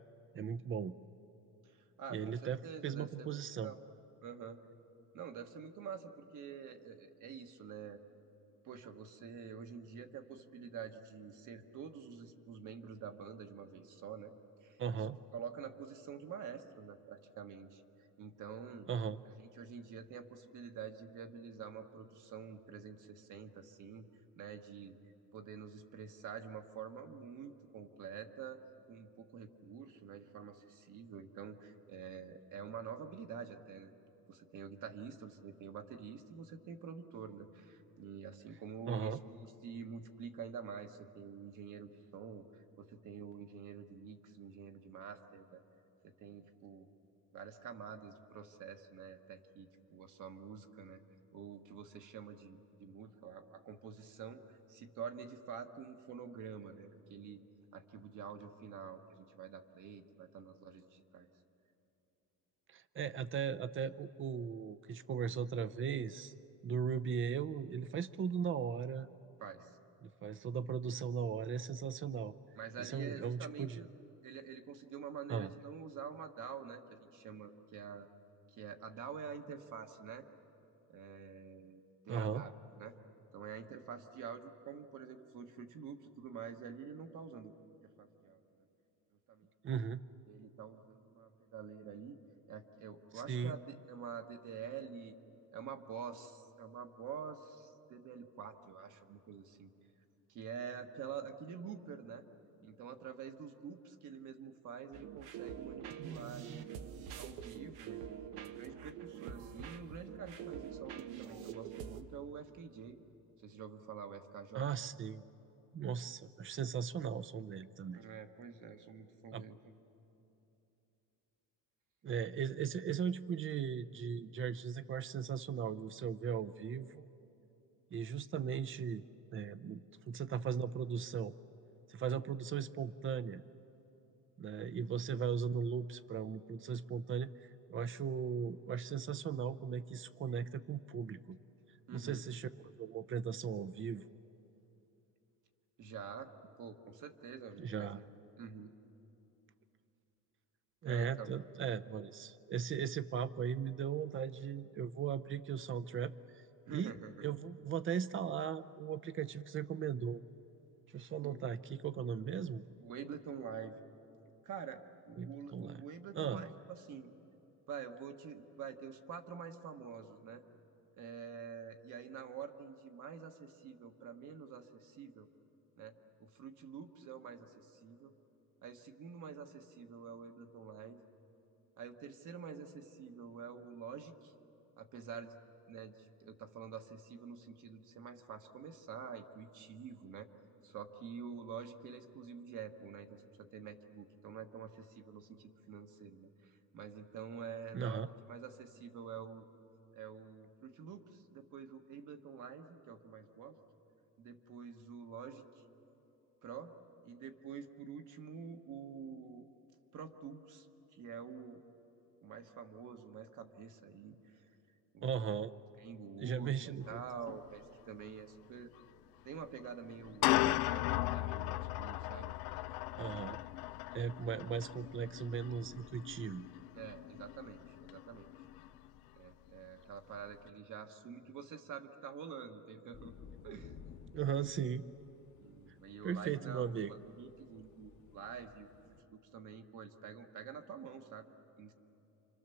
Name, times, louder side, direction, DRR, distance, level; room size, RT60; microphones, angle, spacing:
voice 1, 0.3-1.0 2.1-3.7 14.8-15.2 18.9-19.2 38.9-39.2 62.7-66.3 66.6-69.1 70.0-72.3 72.8-73.8 75.3-75.5 82.1-82.5 89.6-90.0 93.3-93.5 114.5-115.2 115.7-118.0 119.3-119.4 122.0-127.1 127.9-129.0 129.3-131.3 131.9-133.4 134.4-141.4 141.9-142.5 142.8-144.1 147.6-148.0 150.8-156.4 156.7-156.9 157.2-160.2 160.9-162.6 165.2-165.8 166.1-166.4 197.7-198.1 215.0-215.5 216.2-217.0 220.4-220.6 223.0-223.4 223.9-226.5 234.1-234.9 236.0-236.9, right 7 dB, 35° right, 14 dB, 0.7 m, -38 dB
voice 2, 1.6-3.3 3.6-3.8 4.2-4.6 5.1-8.0 8.6-14.3 14.6-14.8 15.3-17.8 18.2-18.9 19.4-24.1 24.4-25.0 25.3-28.6 28.9-33.9 34.3-45.6 46.0-46.9 47.3-51.0 51.3-57.4 57.7-61.3 69.4-69.8 72.0-72.2 72.6-73.9 74.2-78.1 78.5-80.2 80.9-82.9 83.3-87.5 88.0-88.4 89.3-89.5 90.3-92.2 92.5-95.1 95.5-99.7 100.3-102.2 102.6-106.6 107.2-113.0 113.4-114.6 117.9-119.7 141.9-142.2 145.8-146.3 146.6-148.0 148.4-148.7 150.8-151.3 156.7-157.3 161.0-161.4 162.8-163.8 164.4-164.8 165.0-167.1 167.7-170.4 171.0-175.3 175.8-175.9 176.2-178.1 178.6-181.0 181.8-184.3 184.8-185.4 185.7-190.3 190.6-199.5 199.9-203.5 204.2-205.6 206.4-206.7 207.0-209.5 209.9-210.7 210.9-211.6 212.2-214.4 214.9-215.1 215.8-218.7 219.2-222.3 226.7-228.3 229.2-233.1 233.4-233.8 235.4-238.7 239.0-241.3 241.6-241.7, right 7 dB, 55° right, 6 dB, 1.5 m, -48 dB
sound 1, 104.9-112.0, right 9 dB, 85° right, 1.2 m, -46 dB
sound 2, 216.8-217.0 217.3-217.4 218.8-218.9 219.9-229.0, left 17 dB, 80° left, 0.6 m, -37 dB
sound 3, 232.9-239.0, left 7 dB, 50° left, 1.4 m, -57 dB
29.0 x 25.5 x 7.1 m, 2.9 s
cardioid pair, 130°, 37 cm